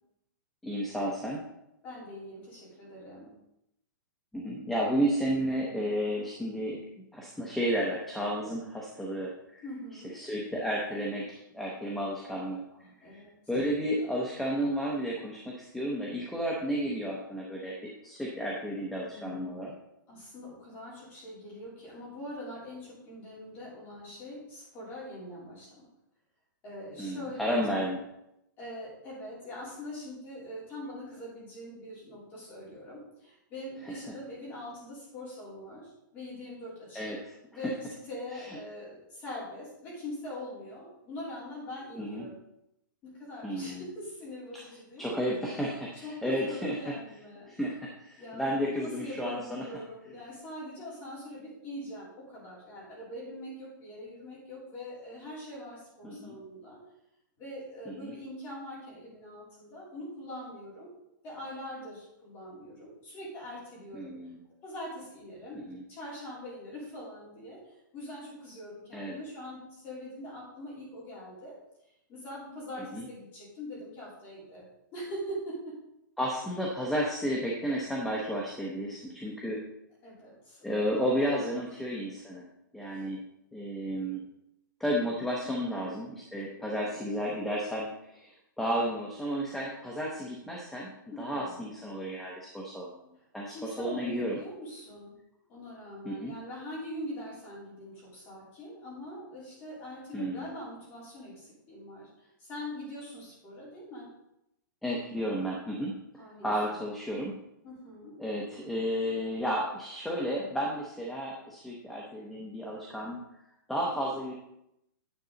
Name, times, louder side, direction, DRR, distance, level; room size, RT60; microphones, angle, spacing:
voice 1, 0.6-1.4 4.3-6.8 7.1-9.6 10.1-12.6 13.0-17.8 18.0-19.7 27.0-28.0 33.8-34.1 36.9-37.3 37.6-37.7 38.3-38.6 41.9-42.3 43.4-43.9 45.0-46.9 47.5-49.7 56.0-56.4 57.9-58.1 63.9-64.4 65.5-65.8 68.9-69.1 72.9-73.0 76.2-79.6 80.6-82.4 82.7-83.2 83.5-84.2 84.8-90.9 91.2-93.0 93.3-94.4 96.0-96.4 100.1-100.5 104.8-106.0 106.4-107.4 108.2-113.2 113.7-114.3, equal, ahead, -3 dB, 0.6 m, -32 dB
voice 2, 1.8-3.4 9.6-10.2 12.8-13.3 19.0-19.7 20.1-25.9 26.6-27.6 28.6-37.1 37.5-42.4 43.0-45.2 46.0-47.5 48.2-56.8 57.4-60.9 61.2-64.1 64.6-65.6 65.9-67.6 67.9-71.5 72.1-74.6 74.9-75.8 80.0-81.0 81.7-81.8 82.8-82.9 85.4-85.9 86.8-87.0 91.1-91.6 93.5-95.2 95.5-104.1 106.2-106.5 107.6-108.2 114.0-114.1, left 1 dB, 15° left, -6 dB, 3.4 m, -43 dB
9.4 x 6.7 x 3.9 m, 0.82 s
hypercardioid pair, 180°, 11 cm